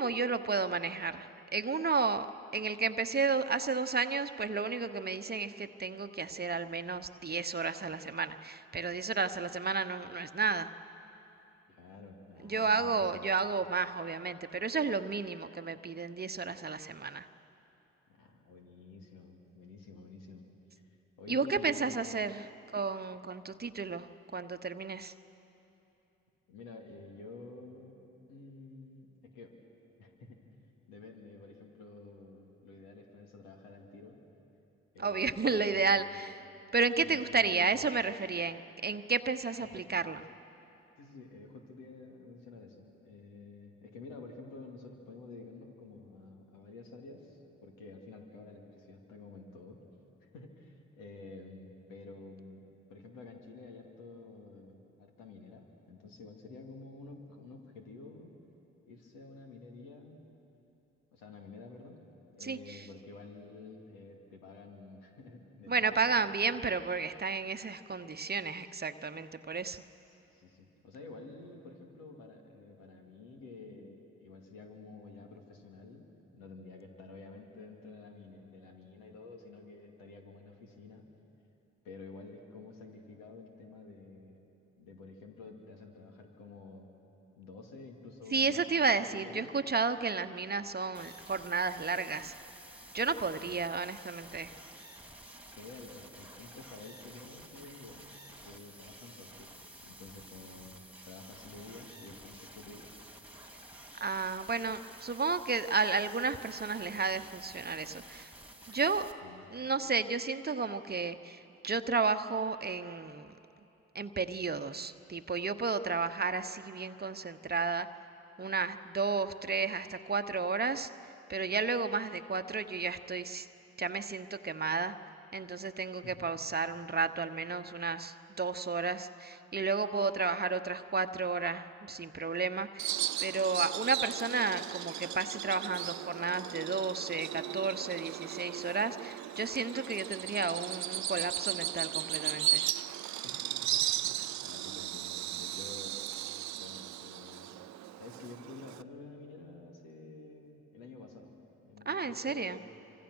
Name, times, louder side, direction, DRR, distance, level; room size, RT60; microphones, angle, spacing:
voice 1, 0.0-2.3 2.5-10.7 12.4-17.3 21.3-22.4 22.7-24.1 24.3-25.1 35.0-36.3 36.7-40.2 62.4-62.9 65.7-69.8 88.3-92.3 92.9-94.5 104.0-108.3 108.7-109.1 109.5-113.3 113.9-117.9 118.4-120.9 121.3-123.5 123.8-124.9 125.3-132.9 133.2-142.6 151.9-152.6, right 4 dB, 30° right, 9 dB, 1.0 m, -32 dB
voice 2, 11.7-13.3 18.1-20.5 21.2-22.2 26.5-28.0 28.3-29.5 30.0-30.4 30.9-34.2 34.9-36.2 37.0-37.8 39.5-39.9 41.0-49.8 50.3-52.6 52.9-58.3 58.9-60.3 61.1-62.0 62.3-66.2 70.1-76.1 76.3-81.1 81.8-84.4 84.8-86.9 87.4-89.5 93.4-93.6 95.5-100.8 101.1-103.1 109.2-109.5 126.0-126.3 143.2-143.3 143.7-145.9 146.5-147.6 148.0-151.3 151.6-152.0 152.2-152.6, left 3 dB, 80° left, 2 dB, 2.4 m, -50 dB
sound 1, 90.9-109.1, right 1 dB, 5° right, 2.6 m, -52 dB
Bird vocalization bird call bird song, 132.8-148.8, right 15 dB, 60° right, 0.5 m, -36 dB
26.5 x 25.5 x 6.3 m, 2.9 s
hypercardioid pair, 40°, 32 cm